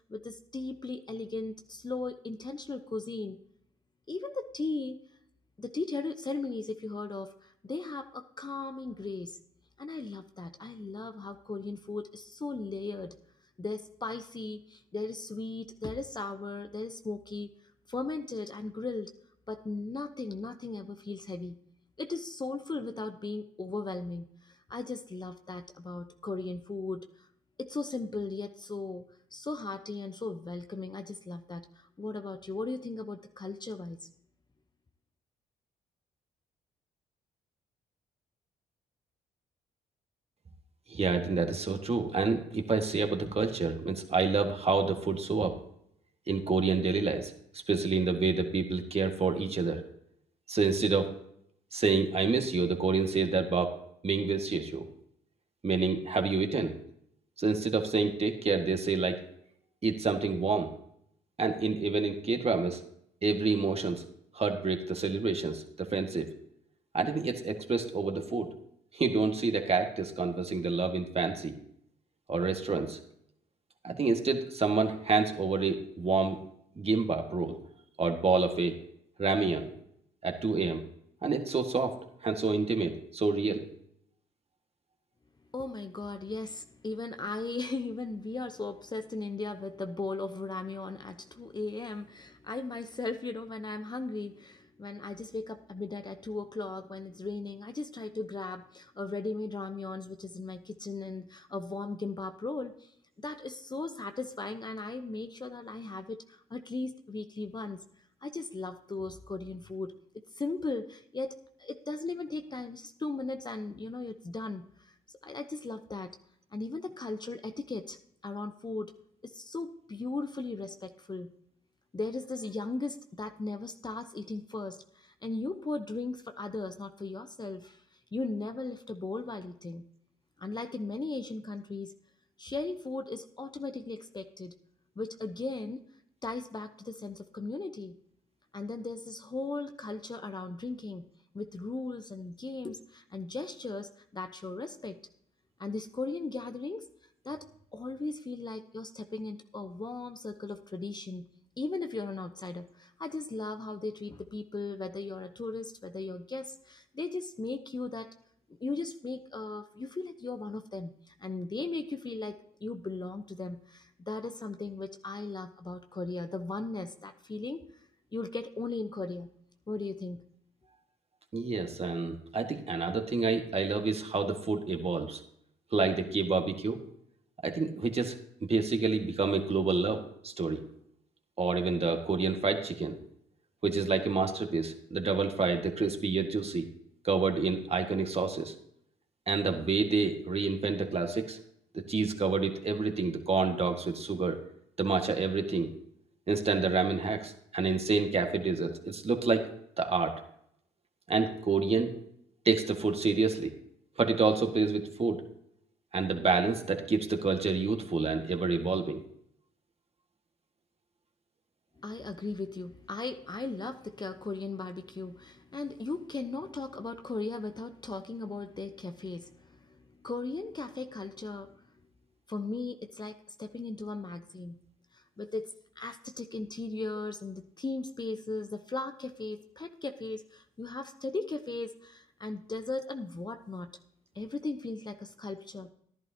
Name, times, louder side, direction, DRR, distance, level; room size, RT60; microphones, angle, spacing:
voice 1, 0.1-3.4 4.1-5.0 5.6-9.4 9.8-13.2 13.6-17.5 17.9-19.1 19.5-21.6 22.0-27.3 27.6-29.0 29.3-34.1 85.5-107.8 108.2-109.9 110.3-114.9 115.2-116.2 116.5-118.0 118.2-118.9 119.2-121.3 121.9-127.8 128.1-129.8 130.4-131.9 132.4-134.5 135.0-135.8 136.2-138.0 138.5-141.0 141.3-145.0 145.6-146.9 147.2-147.4 147.7-151.3 151.6-158.1 158.6-167.6 168.1-169.3 169.7-170.2 211.8-221.7 222.3-224.6 224.9-233.7 234.1-235.7, left 3 dB, 25° left, 9 dB, 0.9 m, -37 dB
voice 2, 40.9-45.6 46.3-49.8 50.5-51.1 51.7-53.8 54.0-54.9 55.6-56.7 57.4-59.2 59.8-60.7 61.4-62.8 63.2-64.0 64.3-66.3 66.9-68.5 68.9-71.6 72.3-73.0 73.8-76.4 76.8-77.6 78.0-78.8 79.2-79.7 80.2-80.8 81.2-83.6 171.3-175.2 175.7-176.8 177.4-178.2 178.5-180.6 181.4-183.0 183.6-186.7 187.0-188.5 189.3-191.4 191.7-194.4 194.8-195.7 196.3-199.5 199.8-200.2 201.1-201.9 202.5-203.5 204.0-205.2 205.9-209.0, right 4 dB, 35° right, 5 dB, 1.8 m, -28 dB
15.0 x 11.0 x 2.8 m, 0.70 s
supercardioid pair, 55°, 17 cm